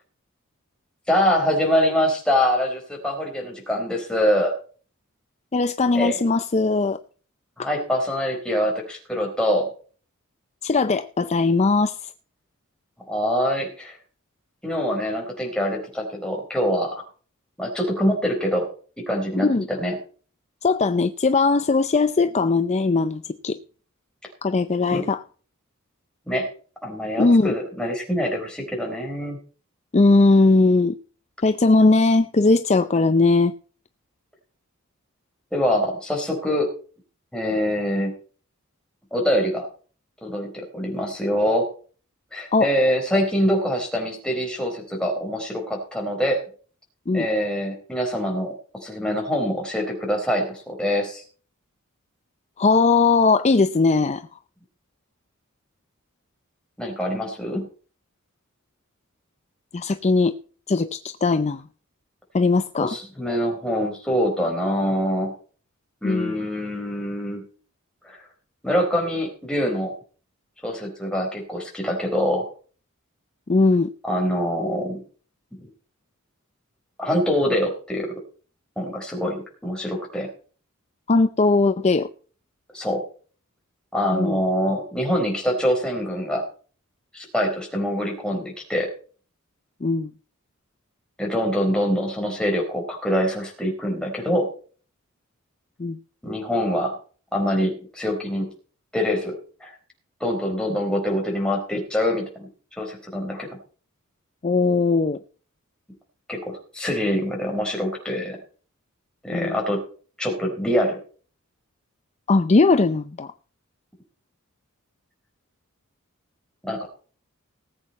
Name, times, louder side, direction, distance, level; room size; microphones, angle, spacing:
voice 1, 1.1-4.5 5.9-6.2 7.6-9.7 13.1-14.0 14.6-17.0 17.6-18.7 19.1-20.0 24.9-25.0 26.3-26.5 26.8-29.4 35.5-36.7 37.3-38.1 39.1-39.7 40.2-41.7 42.3-46.4 47.1-51.2 56.8-57.7 62.8-65.3 66.0-67.4 68.0-68.2 68.6-69.9 70.6-72.5 74.0-75.0 75.5-75.7 77.0-78.1 78.8-80.3 82.7-83.0 83.9-86.4 87.1-88.9 91.2-94.5 96.2-96.9 97.3-98.5 98.9-99.7 100.2-102.5 102.8-103.6 106.3-108.4 109.2-109.8 110.2-111.0 116.6-116.9, equal, 5° left, 4.2 m, -24 dB
voice 2, 5.5-7.0 10.6-12.1 19.4-19.7 20.6-23.6 24.4-25.2 27.2-27.5 29.9-31.0 31.4-33.5 42.5-42.7 47.1-47.3 52.6-54.3 59.7-60.3 60.7-61.7 62.3-63.0 66.0-66.4 73.5-73.9 81.1-82.1 84.1-84.4 89.8-90.1 95.8-96.0 104.4-105.2 109.3-109.6 112.3-113.3, left 3 dB, 30° left, 0.5 m, -19 dB
19.0 x 8.3 x 4.2 m
head